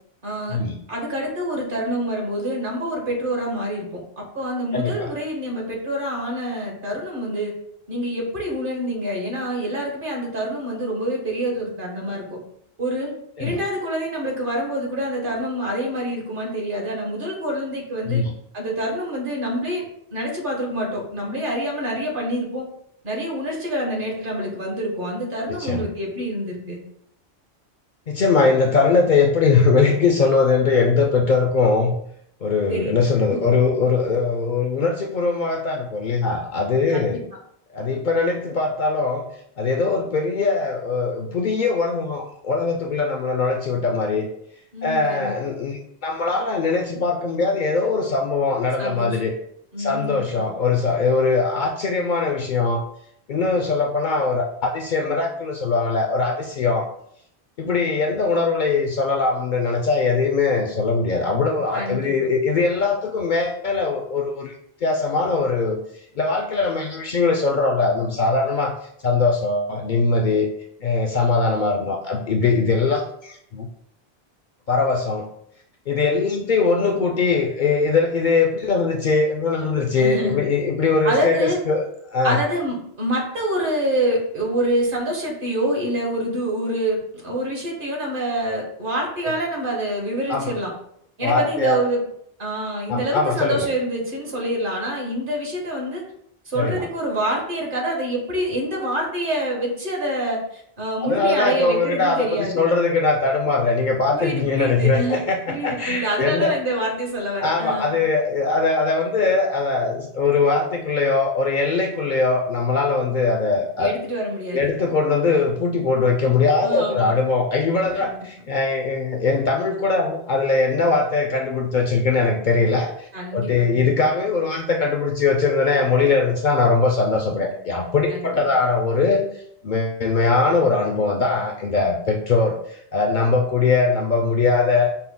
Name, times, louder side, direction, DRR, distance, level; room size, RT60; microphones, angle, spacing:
voice 1, 0.2-0.6 0.9-7.5 7.9-12.4 12.8-18.2 18.5-19.8 20.1-22.7 23.0-26.8 32.7-32.9 33.3-33.5 36.9-37.2 44.7-45.3 48.8-49.2 49.7-50.5 61.7-62.1 80.0-80.4 81.0-81.6 82.2-90.7 91.2-92.0 92.4-96.0 96.5-102.6 104.1-108.0 113.8-114.7 116.6-117.1 117.9-118.3 123.1-123.9 128.1-128.4, right 1 dB, 55° right, 0 dB, 1.2 m, -26 dB
voice 2, 4.7-5.1 13.4-13.6 18.1-18.3 25.5-25.9 28.1-31.9 32.4-37.2 37.7-39.2 39.6-44.3 44.8-49.3 49.8-52.8 53.3-56.9 57.6-64.5 64.8-65.8 66.2-68.7 69.0-70.5 70.8-73.7 74.7-75.3 75.9-81.8 82.1-82.4 90.3-90.5 91.2-91.8 92.9-93.7 96.5-96.9 101.0-102.3 102.5-106.5 107.4-113.9 114.5-129.2 129.6-132.5 132.9-134.9, left 4 dB, 60° left, 2 dB, 0.6 m, -21 dB
5.7 x 2.1 x 3.6 m, 0.70 s
omnidirectional pair, 1.1 m